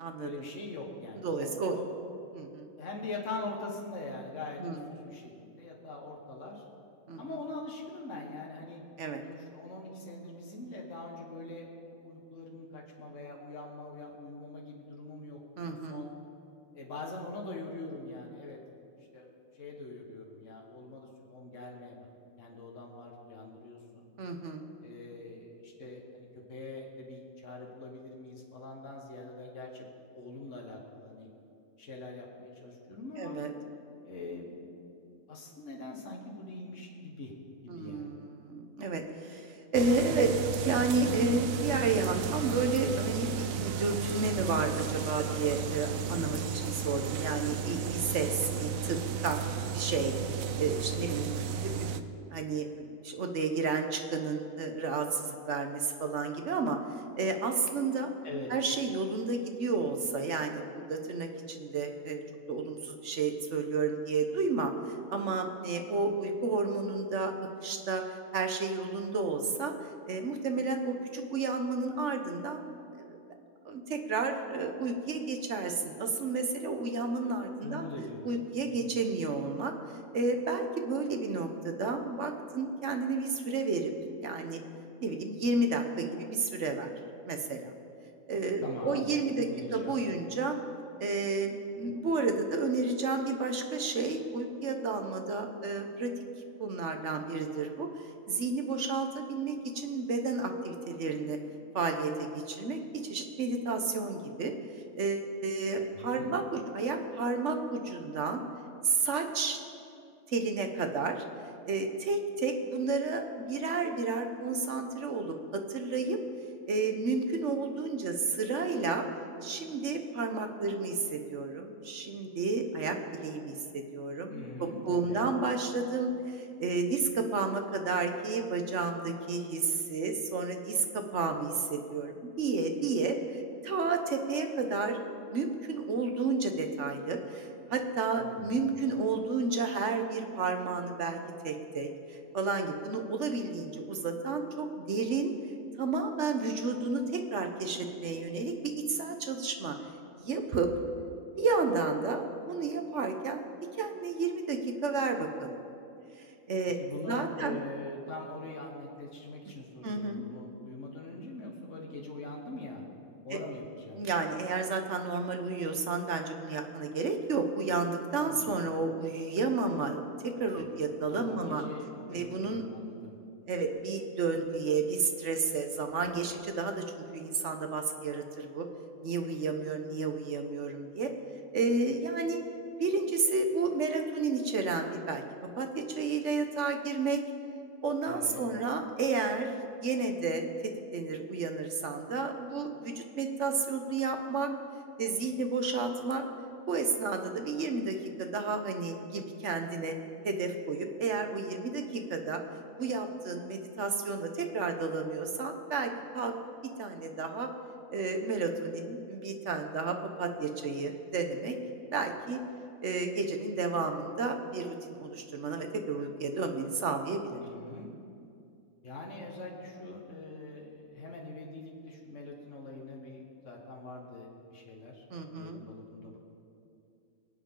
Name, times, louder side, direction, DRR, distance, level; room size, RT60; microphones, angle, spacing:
voice 1, 0.2-1.9 2.8-6.7 7.2-8.8 9.2-16.1 16.7-18.6 19.1-22.0 22.4-24.1 24.8-29.9 30.1-31.3 31.8-33.4 34.0-34.7 35.3-37.3 37.6-38.1 58.2-58.5 77.6-78.3 78.7-78.9 88.6-89.1 89.4-90.0 105.9-106.4 124.3-125.3 138.2-138.9 156.8-162.8 163.2-164.0 168.3-168.5 171.1-173.1 188.1-188.4 217.3-217.9 218.8-226.2, left 2 dB, 65° left, -1 dB, 1.9 m, -43 dB
voice 2, 1.2-1.8 2.3-2.7 4.6-4.8 7.1-7.4 9.0-9.2 15.6-16.0 24.2-24.7 33.2-33.5 37.7-40.3 40.6-49.4 49.7-56.8 57.2-58.1 58.5-62.2 62.5-64.7 65.1-67.3 67.6-69.7 70.1-72.7 73.0-73.2 73.6-77.8 78.2-79.7 80.1-83.9 84.2-84.6 85.0-86.9 87.3-87.7 88.3-90.6 91.0-96.1 96.6-97.9 98.3-101.4 101.7-102.8 103.1-104.5 105.0-108.4 108.8-109.6 110.3-111.2 111.6-116.2 116.7-119.1 119.4-141.2 141.4-145.3 145.8-149.7 150.2-150.7 151.4-153.4 153.8-155.6 156.5-156.8 157.1-157.6 159.8-160.2 164.0-171.6 172.1-172.6 173.5-176.8 177.1-178.7 179.0-181.1 181.5-182.4 182.8-185.2 185.6-187.2 187.8-189.5 189.8-190.4 190.9-194.5 195.0-196.2 196.7-199.9 200.2-202.4 202.8-206.3 206.8-207.5 207.9-211.6 211.9-212.4 212.8-217.4 225.1-225.6, right 4 dB, 60° right, 6 dB, 1.3 m, -31 dB
sound 1, 39.7-52.0, right 7 dB, 85° right, 1.0 m, -34 dB
24.0 x 8.1 x 3.8 m, 2.6 s
omnidirectional pair, 1.4 m